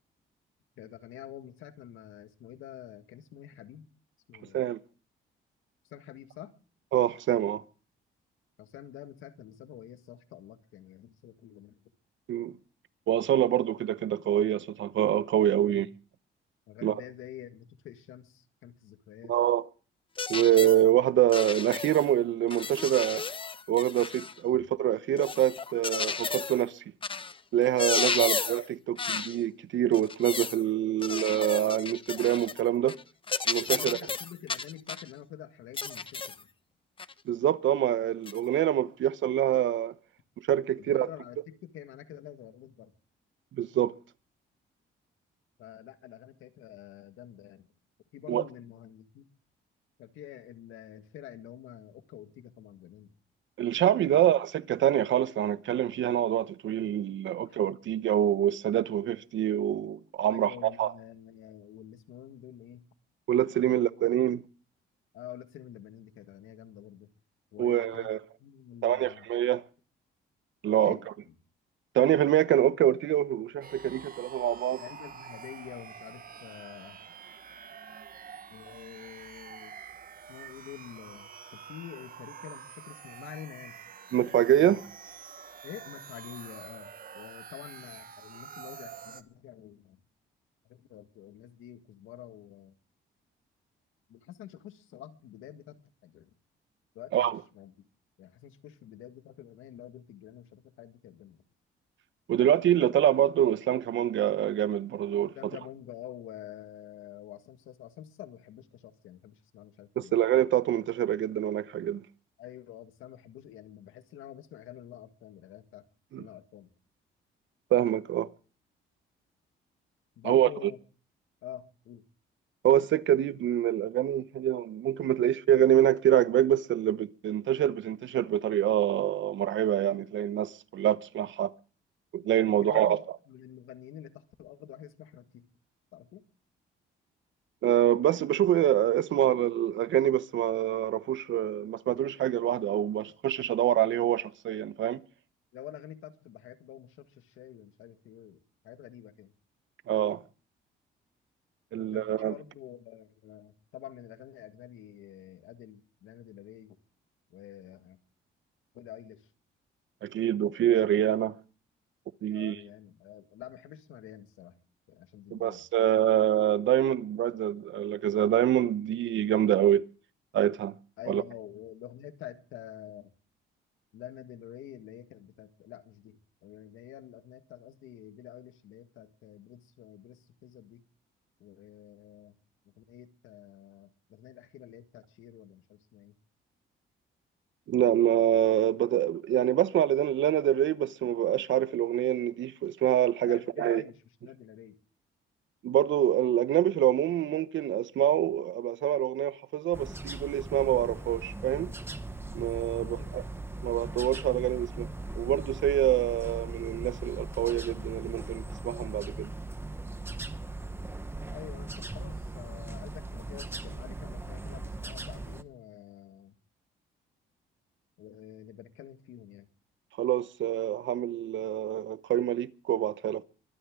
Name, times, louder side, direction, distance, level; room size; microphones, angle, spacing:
voice 1, 0.8-3.9 4.3-4.6 5.8-6.5 8.6-11.8 15.6-15.8 16.7-19.3 24.5-24.6 28.1-28.4 33.7-36.5 40.8-42.9 45.6-47.7 48.1-49.3 50.0-53.1 54.1-54.2 57.5-57.6 60.3-62.8 63.6-63.8 65.1-67.1 67.5-68.1 68.4-69.3 70.8-71.3 74.7-77.0 78.5-79.7 80.3-83.7 84.6-84.8 85.6-90.0 90.7-92.7 94.1-96.3 96.9-97.7 98.2-101.4 105.3-110.2 112.4-115.9 116.2-116.7 120.2-120.8 121.4-122.0 132.5-135.5 135.9-136.2 145.5-149.3 151.8-156.8 157.3-158.0 158.7-159.3 162.3-164.6 164.9-165.7 171.0-173.1 173.9-180.8 181.4-182.4 182.8-186.1 193.3-194.0 194.2-194.8 202.8-203.2 211.3-216.3 218.0-219.5, left 11 dB, 85° left, 1.8 m, -47 dB
voice 2, 6.9-7.6 12.3-12.6 13.1-15.9 16.8-17.0 19.3-19.6 20.3-23.2 23.7-26.8 27.5-33.0 33.5-34.0 37.3-39.9 40.5-41.1 43.6-43.9 48.3-48.4 53.6-60.9 63.3-64.4 67.6-68.2 68.8-69.6 70.6-71.0 71.9-74.8 84.1-84.8 97.1-97.4 102.3-105.3 110.1-112.0 116.1-116.2 117.7-118.3 120.2-120.5 122.6-131.5 132.1-133.0 137.6-145.0 149.9-150.2 151.7-152.3 160.0-161.3 162.2-162.6 165.3-169.9 170.3-170.8 171.1-171.2 187.7-193.8 195.6-201.7 202.3-203.2 203.6-204.9 205.2-209.3 220.0-223.2, right 11 dB, 70° right, 1.0 m, -25 dB
sound 1, 20.2-20.8 21.3-22.1 22.5-24.4 25.2-26.6 27.0-27.3 27.6-28.7 29.0-29.4 29.9-30.6 31.0-32.6 32.9-33.0 33.3-35.1 35.8-36.4 37.0-37.1 38.3-38.4, left 4 dB, 25° left, 0.9 m, -33 dB
sound 2, 73.6-89.2, right 7 dB, 45° right, 1.4 m, -47 dB
sound 3, 199.7-215.4, right 2 dB, 10° right, 1.2 m, -39 dB
24.0 x 15.5 x 3.8 m
cardioid pair, 90°, 20 cm